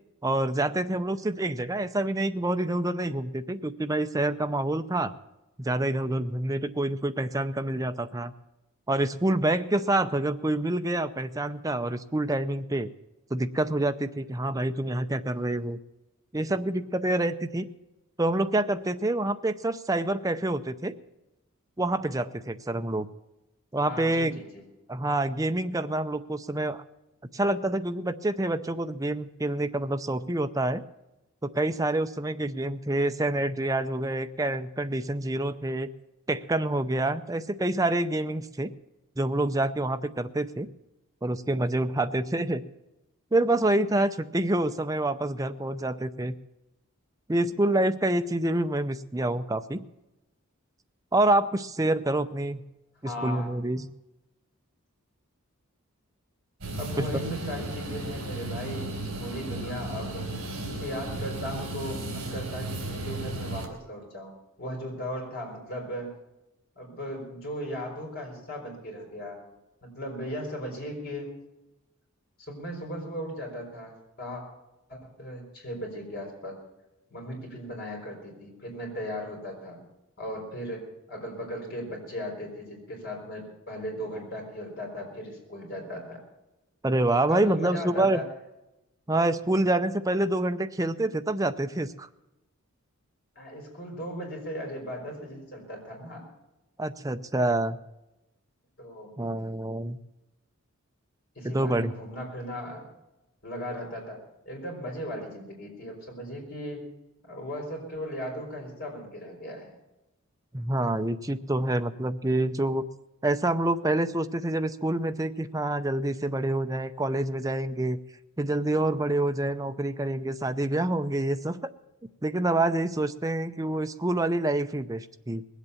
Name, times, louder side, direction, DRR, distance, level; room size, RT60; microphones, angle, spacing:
voice 1, 0.2-5.1 5.6-8.3 8.9-12.9 13.3-15.8 16.3-17.7 18.2-20.9 21.8-23.1 23.7-24.3 24.9-26.8 27.3-30.8 31.4-35.9 36.3-38.7 39.2-40.7 41.2-42.6 43.3-46.3 47.3-49.8 51.1-52.6 53.0-53.9 57.0-57.2 86.8-88.2 89.1-92.1 96.8-97.8 99.2-100.0 101.4-101.9 110.5-112.8 113.2-118.0 118.4-121.6 122.2-125.4, right 1 dB, 15° right, 9 dB, 0.5 m, -27 dB
voice 2, 23.9-24.6 53.0-53.5 56.8-60.3 60.6-66.1 66.8-69.4 69.8-71.3 72.4-74.4 74.9-76.6 77.1-79.8 80.2-86.2 87.1-88.3 93.4-96.2 98.8-99.1 101.4-102.9 103.4-106.9 107.2-109.7, equal, 45° left, 0 dB, 5.2 m, -37 dB
sound 1, 56.6-63.7, right 2 dB, 65° right, 3.6 m, -35 dB
20.0 x 8.2 x 7.1 m, 0.96 s
head